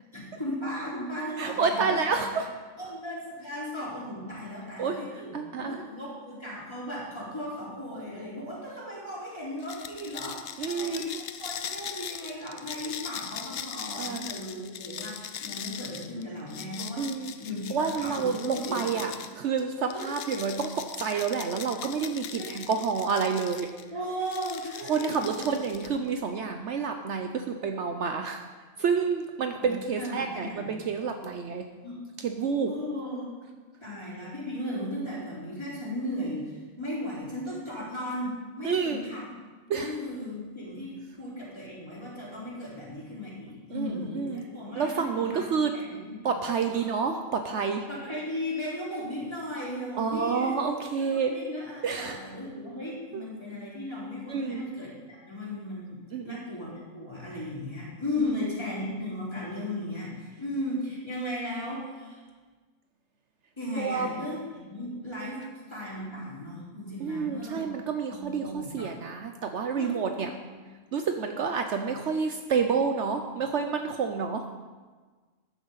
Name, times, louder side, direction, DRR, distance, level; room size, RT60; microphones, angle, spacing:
voice 1, 0.1-2.0 2.8-19.1 19.9-20.1 22.3-22.6 23.9-25.5 29.6-30.7 31.8-32.0 32.6-33.3 33.8-39.3 39.7-46.2 46.7-46.9 47.9-50.5 50.9-56.0 56.2-62.2 63.6-67.8 68.1-68.9 69.7-70.3 70.6-70.7, left 1 dB, 20° left, -7 dB, 4.2 m, -36 dB
voice 2, 1.4-2.5 4.8-5.0 5.3-5.8 10.6-11.0 14.0-14.2 17.0-17.3 17.7-23.7 24.9-28.4 28.8-31.7 32.2-32.7 38.6-39.0 39.7-39.9 43.7-44.5 44.8-45.8 46.2-47.9 50.0-51.4 51.8-52.3 53.1-53.2 54.3-54.6 56.1-56.4 58.2-58.4 63.8-64.1 67.0-70.3 70.9-74.5, right 5 dB, 65° right, 5 dB, 1.0 m, -29 dB
sound 1, 9.6-19.4 19.9-23.8 24.3-26.1, left 8 dB, 60° left, 0.8 m, -40 dB
13.5 x 10.0 x 4.1 m, 1.4 s
omnidirectional pair, 1.4 m